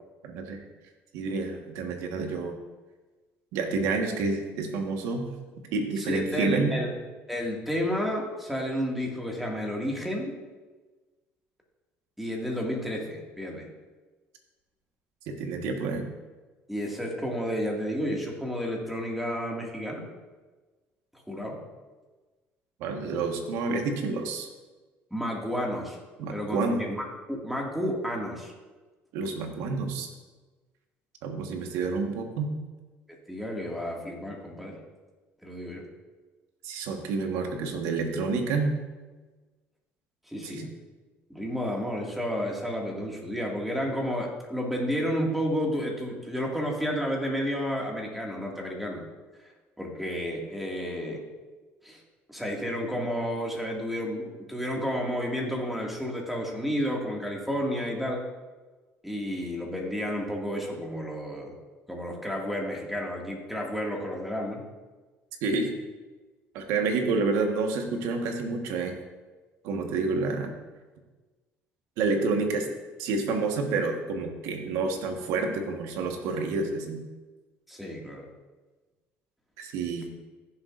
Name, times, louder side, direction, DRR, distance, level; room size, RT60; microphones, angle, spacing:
voice 1, 0.2-0.6 1.1-2.6 3.5-5.2 5.7-6.7 15.3-16.1 22.8-24.5 26.2-26.8 29.1-30.1 31.2-32.5 36.6-38.7 40.4-40.6 65.4-65.7 66.5-69.0 69.6-70.5 72.0-72.7 73.0-77.0 79.6-80.1, right 4 dB, 85° right, 3 dB, 1.4 m, -29 dB
voice 2, 6.0-6.9 7.3-10.3 12.2-13.7 16.7-20.0 21.3-21.6 25.1-26.0 26.3-28.5 33.3-34.8 35.4-35.8 40.3-40.7 41.3-49.0 49.4-49.5 49.8-51.2 51.8-52.0 52.3-58.2 59.0-61.5 61.9-64.6 77.7-78.3, equal, ahead, -1 dB, 2.1 m, -31 dB
15.5 x 7.2 x 2.6 m, 1.3 s
cardioid pair, 105°, 5 cm